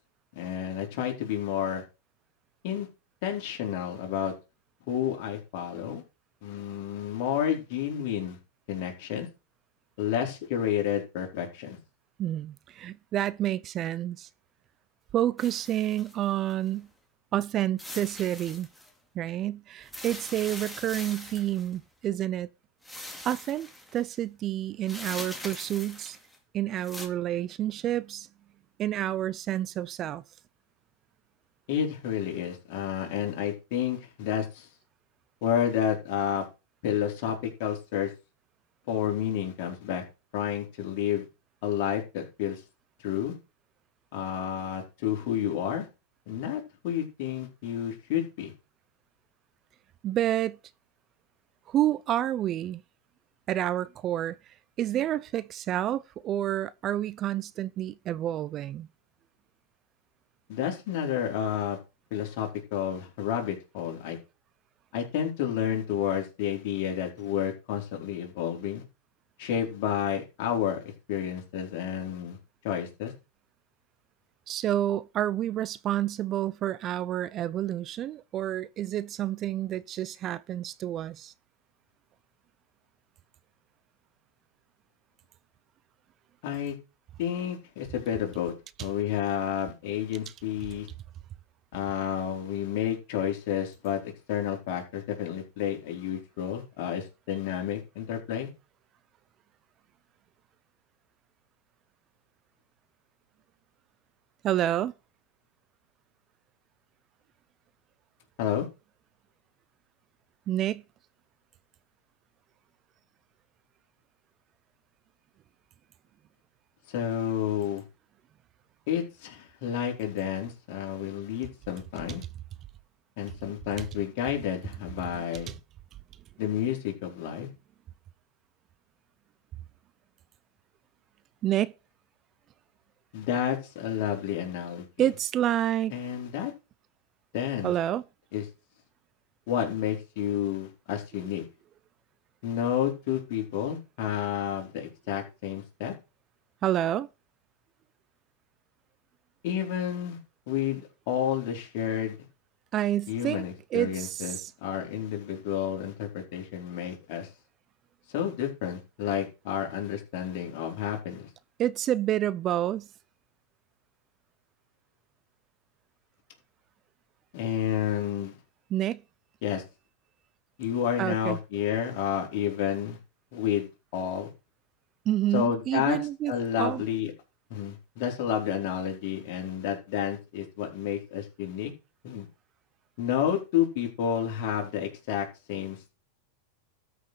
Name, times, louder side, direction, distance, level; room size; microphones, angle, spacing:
voice 1, 0.3-1.8 2.6-2.9 3.2-4.3 4.9-6.0 6.4-8.4 8.7-9.3 10.0-11.8 31.7-34.7 35.4-36.5 36.8-38.1 38.9-40.0 40.3-41.3 41.6-42.6 43.0-43.4 44.1-45.9 46.3-48.5 60.5-61.8 62.1-64.2 64.9-68.8 69.4-70.8 71.1-72.4 72.6-73.1 86.4-86.7 87.2-88.5 88.8-90.9 91.7-94.0 94.3-98.5 108.4-108.7 116.9-117.8 118.9-122.2 123.2-125.5 126.4-127.5 133.1-135.1 135.9-136.5 137.3-137.7 138.3-138.4 139.5-141.4 142.4-145.9 149.4-150.2 150.5-152.2 153.1-157.3 158.1-161.3 167.3-168.4 169.4-169.6 170.6-173.0 173.3-174.3 175.3-176.0 176.2-177.1 177.5-181.7 182.0-182.3 183.0-185.9, left 9 dB, 60° left, 4.5 m, -30 dB
voice 2, 12.2-14.3 15.1-16.9 17.3-18.7 19.1-22.5 23.2-26.2 26.5-28.3 28.8-30.2 50.0-50.6 51.7-52.8 53.5-54.4 54.8-58.9 74.5-81.3 104.4-104.9 110.5-110.8 131.4-131.7 135.0-135.9 137.6-138.0 146.6-147.1 152.7-153.4 153.7-154.5 161.6-162.9 168.7-169.0 171.0-171.4 175.1-176.8, right 12 dB, 35° right, 0.6 m, -29 dB
sound 1, 15.4-16.7 17.8-18.9 19.8-21.8 22.8-24.0 24.8-26.4 26.8-27.1, left 1 dB, 5° left, 2.7 m, -42 dB
13.0 x 6.3 x 5.0 m
hypercardioid pair, 115°, 0 cm